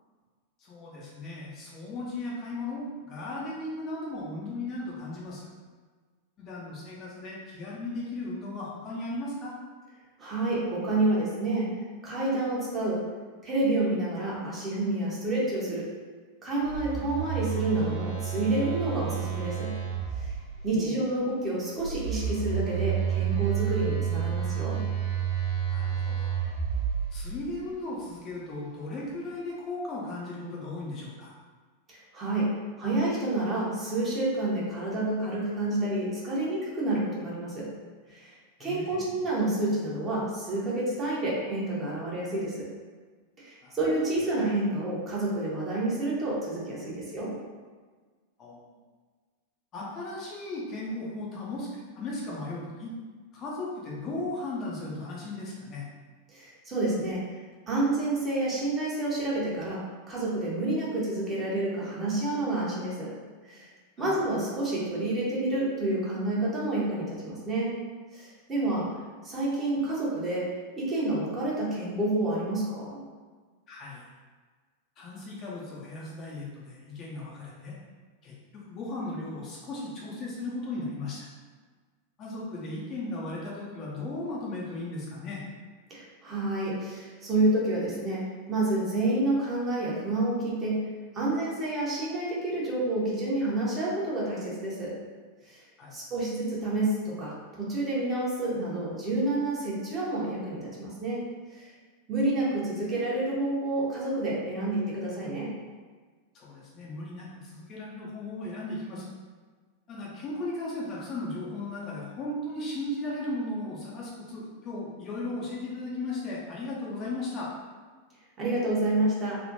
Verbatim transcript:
そうですね。掃除や買い物、ガーデニングなども運動になると感じます。普段の生活で気軽にできる運動は他にありますか？はい、他にはですね、階段を使う、テレビを見ながら足踏みやストレッチをする、買い物で遠回りするなどのついで運動がおすすめです。日常の動きを少し意識するだけで健康づくりにつながりますよ。なるほど。水泳運動を続けると、どれくらいで効果を感じることが多いんでしょうか？はい、早い人なら数週間で体が軽く感じたり疲れにくくなることがあります。健康ええ。診断の数値などは数ヶ月単位で変化が現れやすいです。そういうなるほど。小さな変化を家族で話題にすると続きやすいですよ。新しい健康法を保す試すか迷うとき、家族でどう判断すると安心ですかね？そうですね。安全性や信頼性を調べてから家族で無理なく続けられるか話し合うのが安心です。まずはなるほど。少し取り入れてみるという考え方も役に立ちますね。では、最近家族で意見が分かれた健康法はありますか？はい。炭水化物を減らすダイエットで意見が分かれて、結局ご飯の量を少し調整することになりました。家族で意見が割れたときはどうまとめるといいんですかね？はい。そういう時はですね、まず全員の考えや不安を聞いて、安全性や信頼できる情報を基準に話し合うことが大切です。はい。少しずつ試すとか、途中で見直すなど、柔軟な折衷案も役に立ちますね。無理なく続けられる方法を家族で選んでいってくださいね。そうですね。無理なく続けられる方法を選んでいきます。ただ、健康に関するたくさんの情報の中で、本当に信じられるものを探すコツ、今日いろいろ教えていただきまして、ありがとうございました。ありがとうございました。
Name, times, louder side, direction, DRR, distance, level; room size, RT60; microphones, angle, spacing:
voice 1, 0.6-5.5 6.4-9.5 20.6-21.0 25.7-26.4 27.1-31.3 38.6-39.0 43.6-43.7 48.4-48.8 49.7-52.9 53.3-55.9 64.0-64.1 73.7-74.0 75.0-77.7 78.2-81.3 82.2-85.4 95.8-96.0 106.3-109.1 109.9-117.5, left 2 dB, 30° left, -5 dB, 0.7 m, -36 dB
voice 2, 10.2-11.7 12.0-13.0 13.4-15.9 16.4-19.7 20.1-20.3 20.6-24.8 31.9-37.7 38.1-42.7 43.4-47.3 56.3-59.8 60.1-63.1 63.4-63.7 64.0-67.7 68.1-68.9 69.2-70.5 70.7-73.0 85.9-90.8 91.1-94.9 95.4-95.6 95.9-101.2 101.5-101.7 102.1-105.5 118.4-119.4, right 2 dB, 25° right, -7 dB, 1.1 m, -29 dB
Telephone, 16.6-20.6 21.8-27.5, right 8 dB, 75° right, 1.2 m, -30 dB
3.4 x 2.4 x 2.7 m, 1.4 s
figure-of-eight pair, 90°, 0 cm